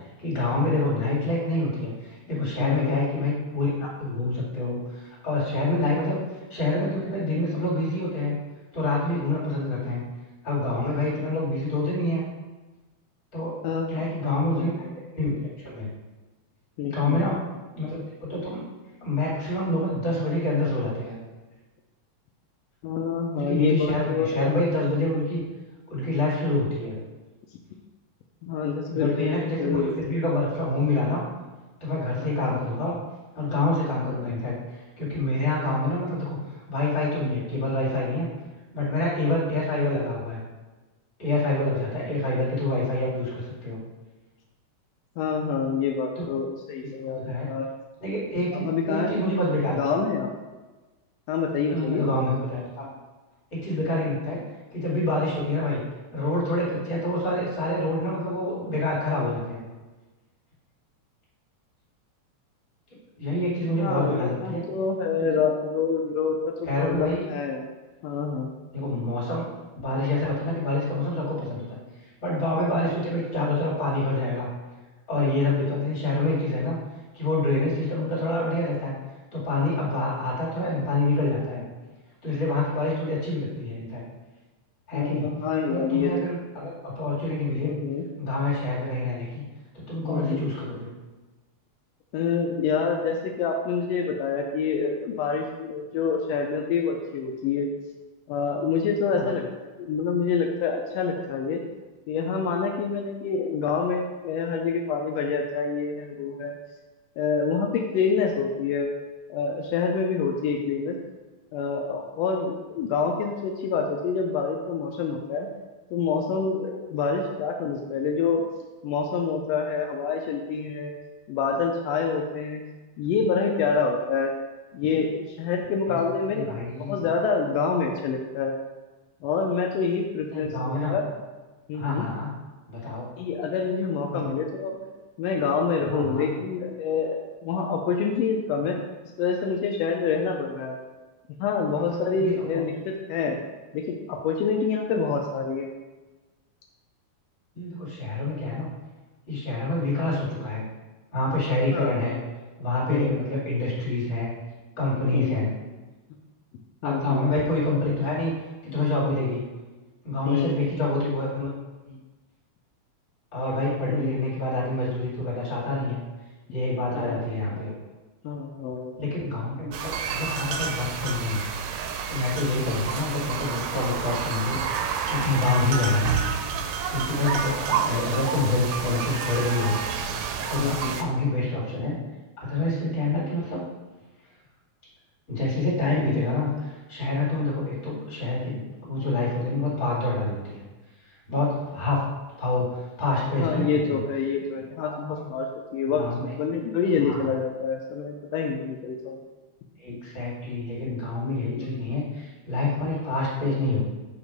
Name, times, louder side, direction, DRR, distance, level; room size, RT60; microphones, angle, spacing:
voice 1, 0.2-6.2 6.5-8.3 8.7-10.0 10.4-12.2 13.3-13.5 13.9-14.7 15.1-15.9 16.9-17.4 17.7-18.6 19.0-21.2 23.4-25.4 25.9-26.9 28.9-31.3 31.8-33.0 33.3-34.5 35.0-36.4 36.7-38.3 38.7-40.4 41.2-43.8 46.2-46.3 47.1-47.5 48.0-49.8 51.7-52.9 53.5-54.4 54.7-55.8 56.1-59.6 63.2-64.6 65.3-65.4 66.6-67.3 68.7-69.4 69.8-71.8 72.2-74.5 75.1-76.8 77.1-78.9 79.3-81.6 82.2-84.0 84.9-85.3 85.7-87.7 88.2-89.4 89.7-90.9 99.1-99.3 125.9-126.0 126.3-127.0 130.3-130.9 131.8-132.3 132.7-133.1 134.1-134.3 135.9-136.3 141.9-142.7 147.5-148.7 149.3-150.6 151.1-152.2 152.6-154.3 154.8-155.5 156.8-158.3 158.6-159.4 160.0-161.5 161.9-162.0 163.3-166.0 166.5-167.7 169.0-171.4 172.1-176.1 176.9-179.8 180.5-182.0 182.4-183.6 185.3-190.6 191.3-192.0 192.4-194.0 194.8-195.3 196.0-196.3 197.0-197.3 199.8-203.8, left 2 dB, 40° left, -7 dB, 2.9 m, -27 dB
voice 2, 2.6-2.9 13.6-14.9 16.8-17.3 22.8-24.5 28.4-30.2 32.2-32.5 45.2-47.7 48.5-49.1 49.7-50.3 51.3-52.0 63.8-67.6 68.0-68.5 84.9-86.1 87.6-88.1 90.0-90.4 92.1-97.7 98.3-101.6 102.1-106.6 107.2-108.9 109.3-111.0 111.5-115.5 115.9-118.4 118.8-121.0 121.3-122.6 123.0-124.3 124.7-126.5 126.8-128.6 129.2-131.0 131.7-132.1 133.2-134.8 135.2-138.8 139.2-140.8 141.4-143.4 143.7-145.7 151.7-152.2 152.9-153.4 155.1-155.5 156.8-157.3 160.2-160.6 163.9-164.1 166.9-167.8 168.2-168.9 172.5-172.9 177.8-178.4 180.6-181.0 193.4-196.0 196.4-199.2 201.5-201.8, left 5 dB, 80° left, 2 dB, 1.5 m, -27 dB
sound 1, 169.7-181.0, right 6 dB, 80° right, 1.9 m, -29 dB
7.8 x 2.9 x 5.1 m, 1.2 s
omnidirectional pair, 3.4 m